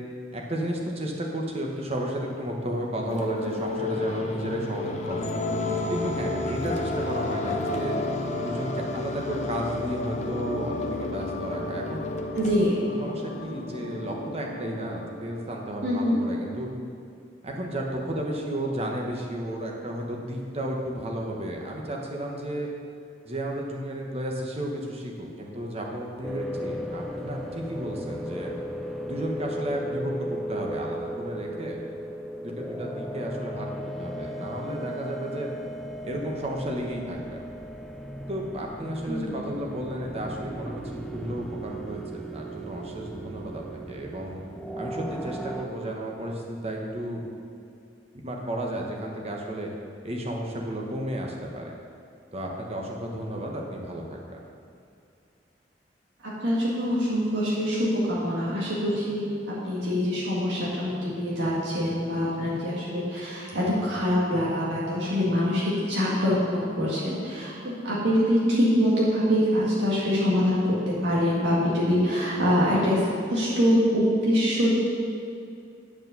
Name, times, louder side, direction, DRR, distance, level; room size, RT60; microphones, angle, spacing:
voice 1, 0.3-5.3 5.9-8.0 8.4-12.1 13.0-16.7 17.4-22.7 23.2-28.5 29.0-31.8 32.4-35.5 36.0-37.4 38.3-40.8 41.1-44.4 44.8-47.2 48.2-49.7 50.0-51.7 52.3-54.5 63.5-63.9, right 1 dB, 35° right, 0 dB, 1.2 m, -33 dB
sound 1, 3.0-16.0, left 2 dB, 40° left, 0.7 m, -31 dB
voice 2, 12.3-12.7 15.8-16.2 39.1-39.4 56.2-59.3 59.6-73.0 73.3-74.7, equal, 80° right, -7 dB, 1.9 m, -24 dB
sound 2, 26.2-45.6, equal, ahead, 0.4 m, -36 dB
9.3 x 5.4 x 6.8 m, 2.4 s
head